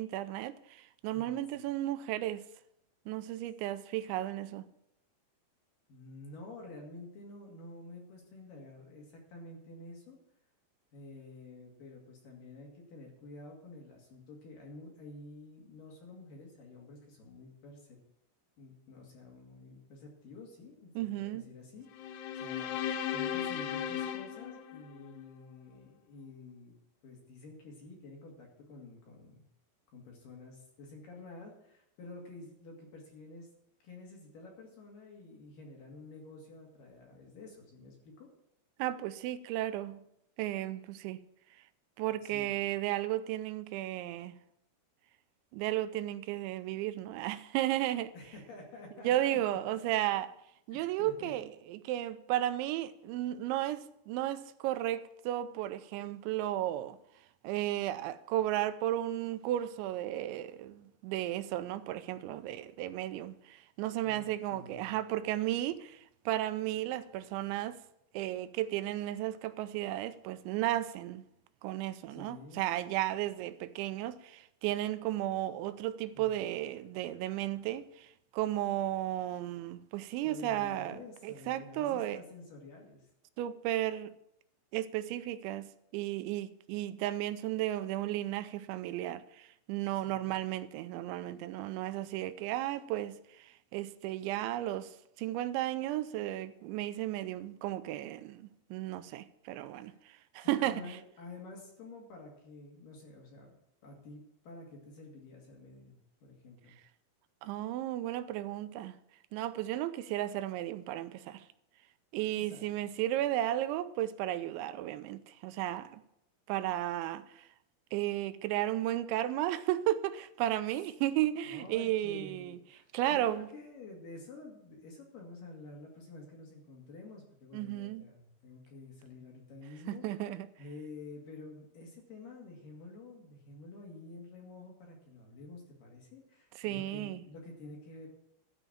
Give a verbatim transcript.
internet, normalmente son mujeres. No sé si te has fijado en eso. No, realmente no, no me he puesto a indagar exactamente en eso, eh, pero pues también hay que tener cuidado con el asunto que hay, mu- hay no solo mujeres, hay hombres que son muy percep- mm, o sea, muy perceptivos, sí, se le puede Ujú. decir así. O sea, pueden percibir muchas cosas y, y, pues dicen que sí, tienen contacto con, con- con personas desencarnadas, pero lo que, dis- lo que perciben es qué necesita la persona y, y generan un negocio a través de eso, ¿sí me explico? Ah, pues sí, claro. Eh, pues sí, Sí, porque de algo tienen que, de algo tienen que vivir, ¿no? Yo digo, o sea, yo digo que, que para mí n- no es, no es correcto, por ejemplo, eh, a- cobrar por un curso de, de eso, ¿no? Por ejemplo, de, de Medium. No se me hace Ok, como que, ajá, porque a mí, para mí, las personas eh, que tienen esas capacidades, pues nacen con eso, ¿no? O sí, sea, ya desde pequeños tienen como otro tipo de, de, de mente como, mm, pues sí, o sea, iluminables, son más exacto, eh, extrasensoriales. súper específicas y, y, y también son de, de un linaje familiar. No, Sí, normalmente, normalmente no, no es así de que, ay, pues, este, ya a los cincuenta años eh, me hice medio, como que, no sé, pero bueno. sí, ade- además como para que, no sé, o sea, a ti, ¿para qué te serviría ser medium, por ejemplo? Oh, buena pregunta. No, pues yo no quisiera ser medium para empezar. Y si me Exacto. sirve de algo, pues para ayudar, obviamente. O sea, para eh, crear un buen karma para mí. Oye, Y yo creo claro, que de eso, de eso podemos hablar la próxima vez que nos encontremos, porque bueno, ya, ujú. ya tengo que salir ahorita mismo. Eh, pero ese tema dejémoslo, dejémoslo ahí en remojo para que lo hablemos, ¿te parece? Lo que, Sí, lo que tiene que ver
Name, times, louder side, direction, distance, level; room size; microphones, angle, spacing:
voice 1, 0.0-2.5 3.1-4.7 21.0-21.4 38.8-40.0 40.4-41.2 42.0-44.3 45.5-48.1 49.0-50.3 50.7-57.0 57.4-67.8 68.1-71.2 71.6-82.2 83.4-84.1 84.7-101.0 107.4-109.0 109.3-111.5 112.1-116.0 116.5-117.5 117.9-122.6 122.9-123.5 127.5-128.0 129.9-130.5 136.6-137.2, right 14 dB, 85° right, 2.9 m, -34 dB
voice 2, 5.9-10.2 10.9-18.0 18.6-26.8 27.0-29.5 29.9-33.5 33.8-38.3 42.2-42.6 48.1-49.4 49.7-49.8 50.7-51.3 64.0-64.9 72.1-72.7 76.1-76.3 80.2-83.1 90.0-90.4 99.8-100.0 100.4-103.6 103.8-106.8 112.3-112.6 121.4-130.3 130.6-138.1, left 3 dB, 55° left, 3.3 m, -50 dB
sound 1, 21.9-25.3, left 9 dB, 75° left, 2.7 m, -36 dB
13.0 x 5.4 x 8.5 m
omnidirectional pair, 5.3 m